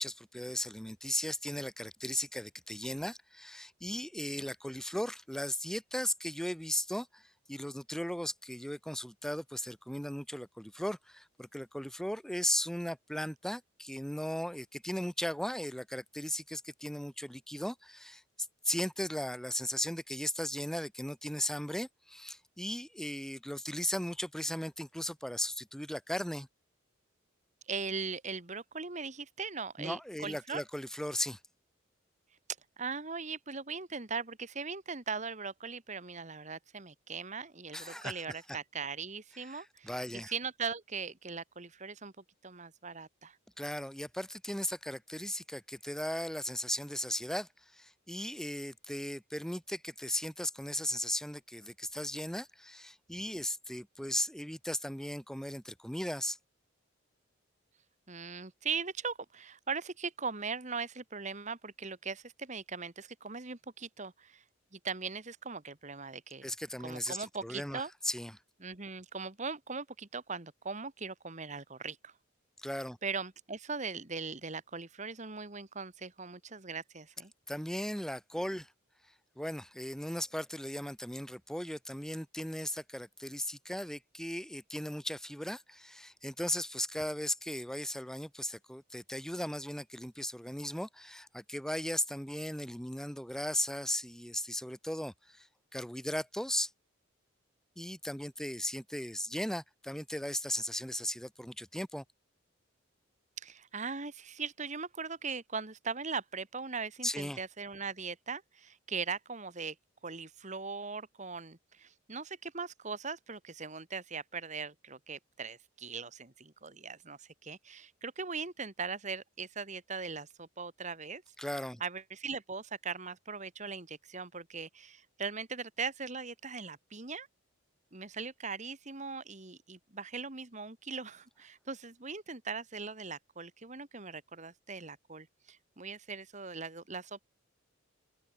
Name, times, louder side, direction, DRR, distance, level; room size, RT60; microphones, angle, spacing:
voice 1, 0.0-26.5 29.8-31.4 37.7-38.2 39.4-40.3 43.6-56.4 66.4-68.3 72.6-73.0 77.5-78.7 79.1-96.7 97.8-102.0 107.0-107.4 121.4-121.8, left 1 dB, ahead, 1.5 m, -37 dB
voice 2, 27.7-30.6 32.8-42.1 42.4-43.4 58.1-64.4 64.7-66.5 66.8-67.9 68.6-72.1 73.0-77.3 103.4-109.7 110.0-121.2 121.8-127.3 127.9-137.2, right 5 dB, 35° right, 1.6 m, -40 dB
open air
head